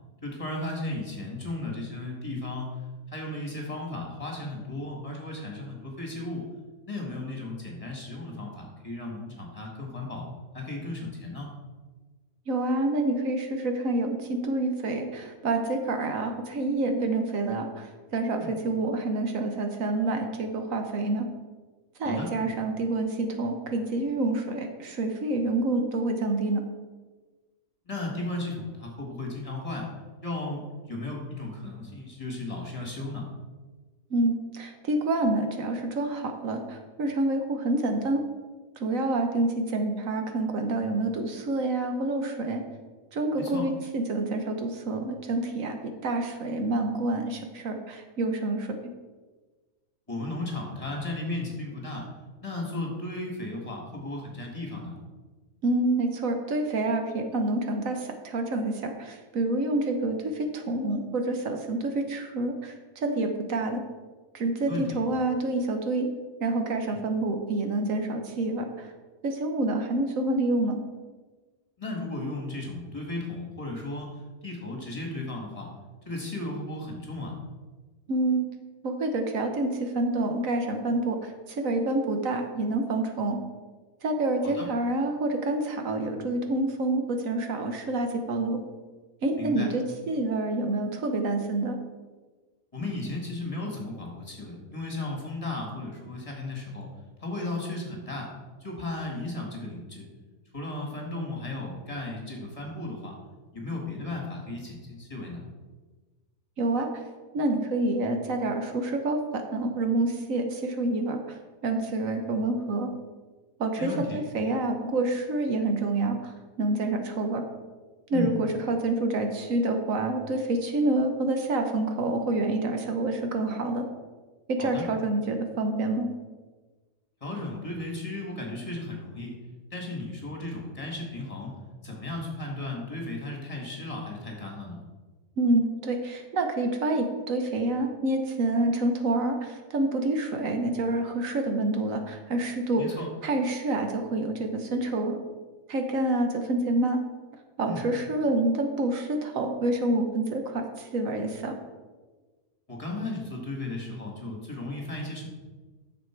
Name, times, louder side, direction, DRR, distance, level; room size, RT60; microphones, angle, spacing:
voice 1, 0.2-2.7 3.1-6.5 6.9-10.3 10.5-11.5 18.4-18.6 22.0-22.3 27.9-29.9 30.2-33.3 43.4-43.7 50.1-52.1 52.4-55.0 64.7-65.0 66.9-67.1 71.8-75.7 76.1-77.4 84.4-84.7 89.4-89.7 92.7-96.9 97.2-98.3 98.6-100.1 100.5-103.1 103.5-105.4 113.8-114.2 118.1-118.3 124.6-124.8 127.2-129.3 129.7-131.6 131.8-134.8 142.8-143.1 147.7-147.9 152.7-155.3, left 2 dB, 25° left, -1 dB, 1.9 m, -35 dB
voice 2, 12.5-21.3 22.0-26.6 34.1-38.2 38.8-42.6 43.1-48.8 55.6-63.8 64.3-66.1 66.4-68.9 69.2-70.8 78.1-78.5 78.8-83.4 84.0-88.6 89.2-91.8 106.6-106.9 107.3-111.2 111.6-112.9 113.6-117.4 118.1-123.9 124.5-126.1 135.4-142.8 143.2-145.2 145.7-147.0 147.6-151.6, right 2 dB, 70° right, 5 dB, 1.3 m, -27 dB
9.8 x 6.8 x 4.5 m, 1.3 s
omnidirectional pair, 1.5 m